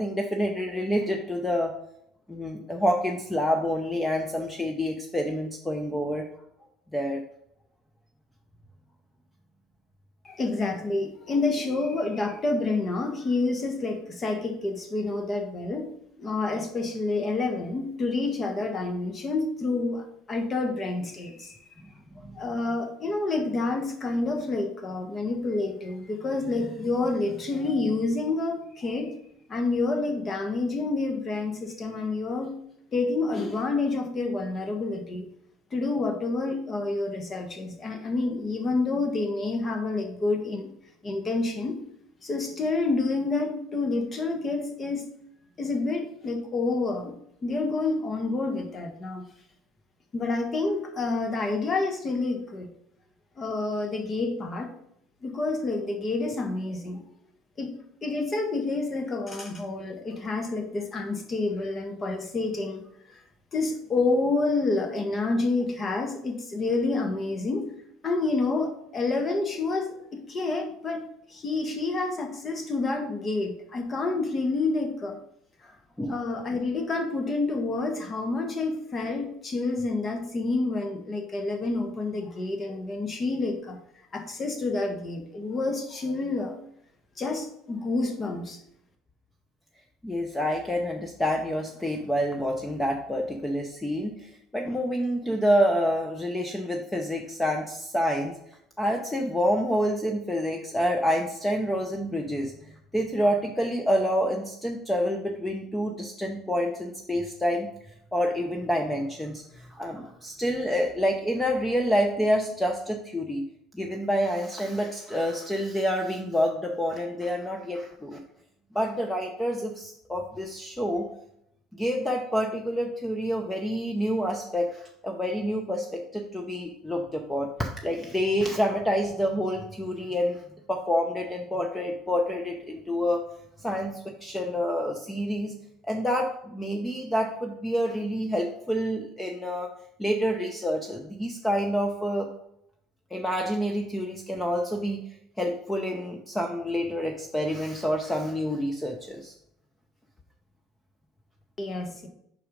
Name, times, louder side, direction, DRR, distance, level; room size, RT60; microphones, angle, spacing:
voice 1, 0.0-1.7 2.3-6.2 6.9-7.2 22.1-22.4 76.0-76.1 90.0-98.4 98.8-102.5 102.9-107.7 108.1-113.4 113.7-118.2 118.7-121.0 121.8-130.4 130.7-133.2 133.6-135.5 135.9-139.7 140.0-142.3 143.1-145.0 145.4-149.3, equal, 10° left, 2 dB, 0.8 m, -28 dB
voice 2, 10.2-15.9 16.2-21.8 22.3-29.1 29.5-32.6 32.9-35.3 35.7-40.7 41.0-41.8 42.2-45.0 45.6-47.1 47.4-49.3 50.1-52.7 53.4-54.7 55.2-57.0 57.6-57.7 58.0-62.8 63.1-63.2 63.5-67.6 68.0-71.0 71.3-75.2 76.1-83.8 84.1-86.5 87.2-88.6 151.6-152.1, left 3 dB, 35° left, 5 dB, 1.3 m, -28 dB
5.1 x 4.2 x 5.2 m, 0.74 s
supercardioid pair, 90°, 0 cm